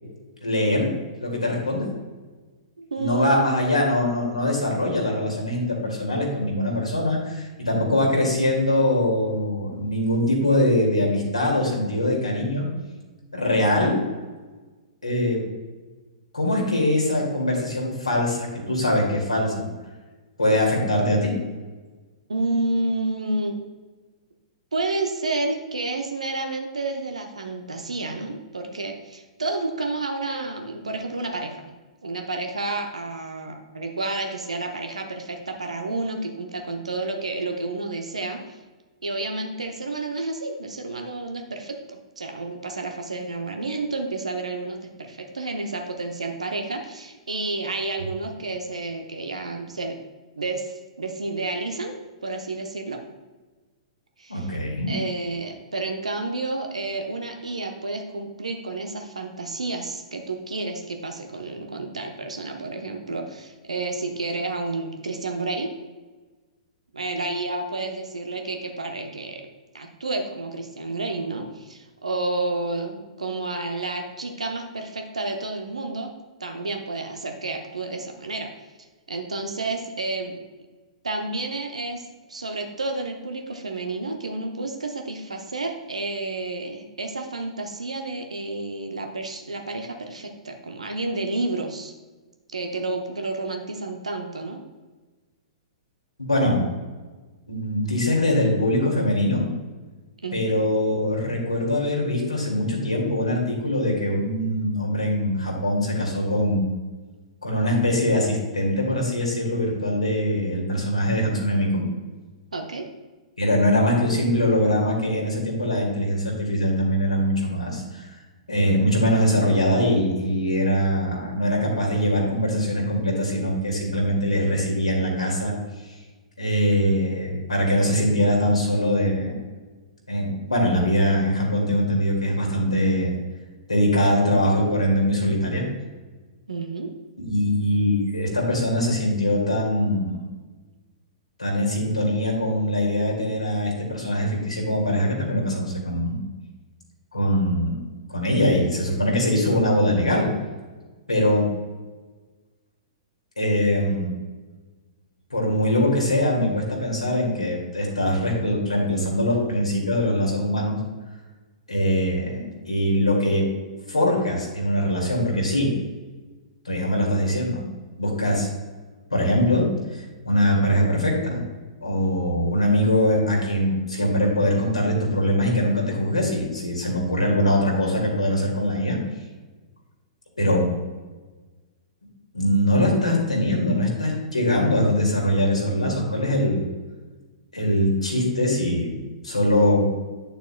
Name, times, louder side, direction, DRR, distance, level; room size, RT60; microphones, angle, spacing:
voice 1, 0.4-0.9 1.2-1.9 3.0-12.7 13.3-14.0 15.0-15.4 16.3-19.7 20.4-21.3 54.3-54.9 96.2-96.6 97.5-99.4 100.3-106.7 107.4-111.8 113.4-118.0 118.5-125.5 126.4-129.4 130.1-133.1 133.7-135.6 137.2-140.2 141.4-146.2 147.1-147.8 148.1-150.3 151.1-151.5 153.4-154.1 155.3-160.8 161.7-163.5 163.9-165.7 166.7-167.6 168.0-168.5 169.1-171.4 171.8-179.0 180.4-180.7 182.3-186.7 187.5-188.9 189.2-189.8, left 1 dB, 85° left, -2 dB, 2.2 m, -22 dB
voice 2, 2.8-3.5 22.3-23.6 24.7-31.6 32.0-38.6 39.0-50.0 50.4-51.9 52.2-53.0 54.2-54.6 54.9-65.7 66.9-69.4 69.7-76.1 76.4-78.5 79.1-80.4 81.0-91.9 92.5-94.6 100.2-100.4 112.5-112.9 136.5-136.9, right 2 dB, 80° right, 3 dB, 0.7 m, -30 dB
9.0 x 6.7 x 2.2 m, 1.3 s
figure-of-eight pair, 110°, 3 cm